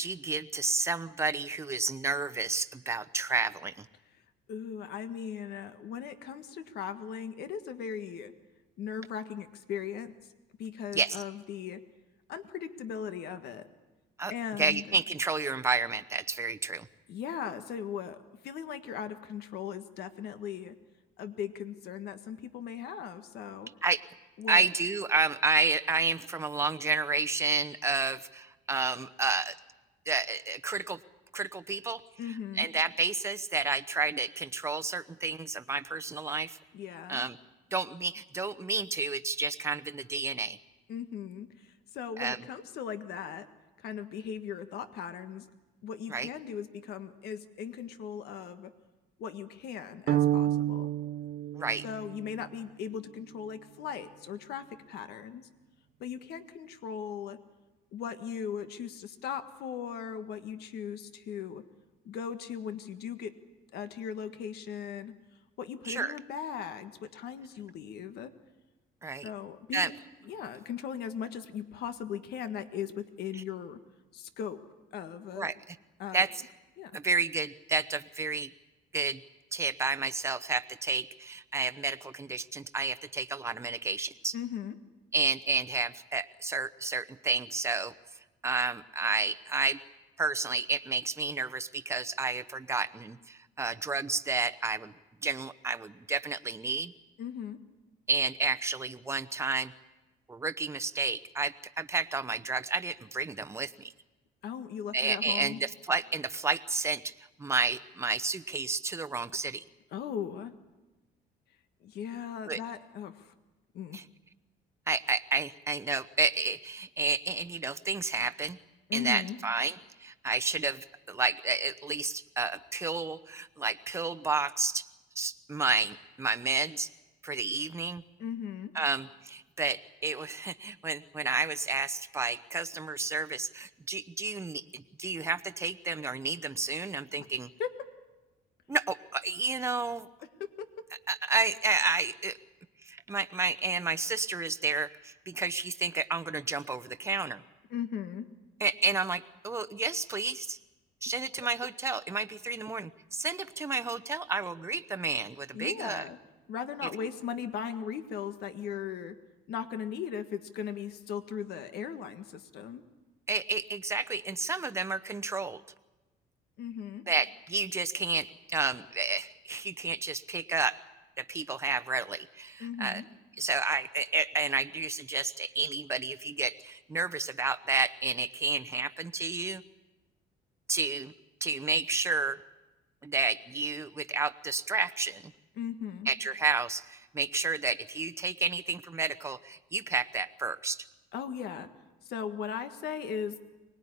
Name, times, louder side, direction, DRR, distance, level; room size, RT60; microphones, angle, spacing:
voice 1, 0.0-3.9 10.9-11.2 14.2-14.3 14.6-16.9 23.8-24.0 24.5-29.6 30.1-31.0 31.3-32.0 32.3-36.6 37.1-37.4 37.7-40.6 42.2-42.4 46.1-46.3 51.5-51.8 65.9-66.1 69.0-69.3 69.7-69.9 73.3-73.4 75.4-75.8 76.1-76.3 76.9-78.5 78.9-79.2 79.5-84.4 85.1-87.9 88.4-89.8 90.2-94.9 95.2-96.9 98.1-99.7 100.3-103.9 104.9-107.1 107.4-109.6 112.5-112.6 113.9-114.0 114.9-118.6 118.9-124.9 125.2-126.9 127.2-128.0 128.7-137.5 138.7-140.1 141.1-142.4 142.8-147.4 148.6-150.6 151.0-156.0 156.8-156.9 163.3-165.6 167.1-170.8 171.2-173.0 173.4-179.6 180.7-181.1 181.4-182.4 183.0-185.2 186.1-190.8, right 4 dB, 15° right, 10 dB, 0.9 m, -31 dB
voice 2, 4.5-8.3 8.8-10.1 10.6-11.8 12.3-13.6 14.3-15.0 17.1-18.2 18.4-20.7 21.2-23.7 24.4-24.6 32.2-32.7 36.7-37.2 40.9-43.5 43.8-45.5 45.8-48.7 49.2-50.9 51.8-55.5 56.0-57.4 57.9-61.6 62.0-63.3 63.7-65.1 65.6-68.3 69.2-69.9 70.3-73.8 74.1-74.6 74.9-75.5 76.0-76.3 76.8-76.9 84.3-84.7 97.2-97.6 104.4-105.6 109.9-110.5 111.8-113.3 113.7-114.0 118.9-119.4 128.2-128.7 137.6-137.7 140.4-140.7 147.7-148.3 155.5-156.2 156.5-159.2 159.5-162.8 166.6-167.0 172.6-173.1 185.6-186.1 191.1-191.7 192.1-193.4, left 8 dB, 70° left, 9 dB, 1.6 m, -38 dB
sound 1, 50.1-52.4, right 12 dB, 70° right, 0.8 m, -29 dB
24.5 x 19.5 x 9.9 m, 1.1 s
cardioid pair, 110°, 17 cm